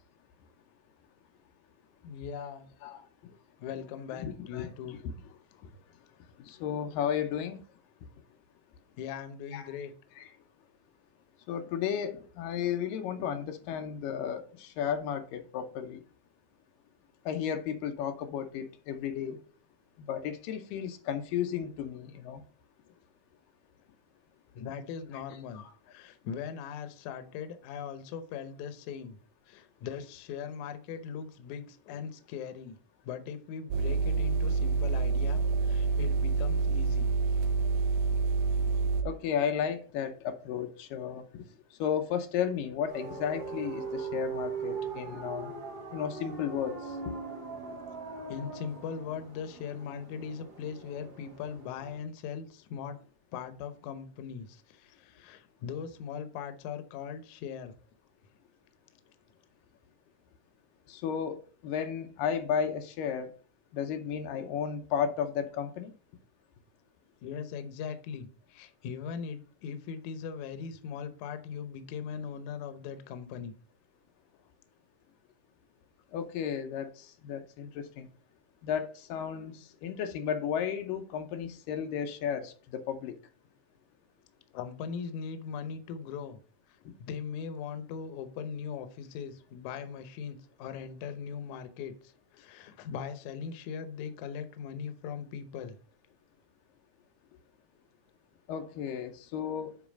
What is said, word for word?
Yeah, welcome back you too. So, how are you doing? Yeah, I'm doing great. So, today I really want to understand the share market properly. I hear people talk about it every day, but it still feels confusing to me, you know. That is normal. When I started, I also felt the same. The share market looks big and scary, but if we break it into simple idea, it becomes easy. Okay, I like that approach. Uh, so, first tell me what exactly is the share market in, uh, you know, simple words. In simple words, the share market is a place where people buy and sell small part of companies. Those small parts are called share. So, when I buy a share, does it mean I own part of that company? Yes, exactly. Even it, if it is a very small part, you became an owner of that company. Okay, that's that's interesting. That sounds interesting, but why do companies sell their shares to the public? Companies need money to grow. They may want to open new offices, buy machines, or enter new markets. By selling shares, they collect money from people. Okay, so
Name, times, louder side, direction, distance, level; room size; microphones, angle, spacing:
voice 1, 2.0-2.7 3.6-5.0 9.0-9.9 24.6-29.2 29.5-32.8 33.1-37.1 48.3-53.0 53.3-57.7 67.2-73.5 84.5-86.4 87.1-91.9 92.4-95.8, left 7 dB, 70° left, 2.1 m, -40 dB
voice 2, 4.1-5.1 5.6-5.7 6.4-7.6 9.5-9.7 10.2-10.3 11.5-16.0 17.3-19.4 20.0-22.4 25.5-25.7 39.0-41.4 41.8-45.5 45.9-46.9 60.9-63.3 63.7-65.9 76.1-78.1 78.6-83.2 98.5-99.8, left 8 dB, 90° left, 2.5 m, -34 dB
sound 1, 33.7-39.0, right 4 dB, 75° right, 2.1 m, -27 dB
sound 2, 42.9-52.0, right 4 dB, 40° right, 0.8 m, -40 dB
9.4 x 4.0 x 5.2 m
omnidirectional pair, 3.8 m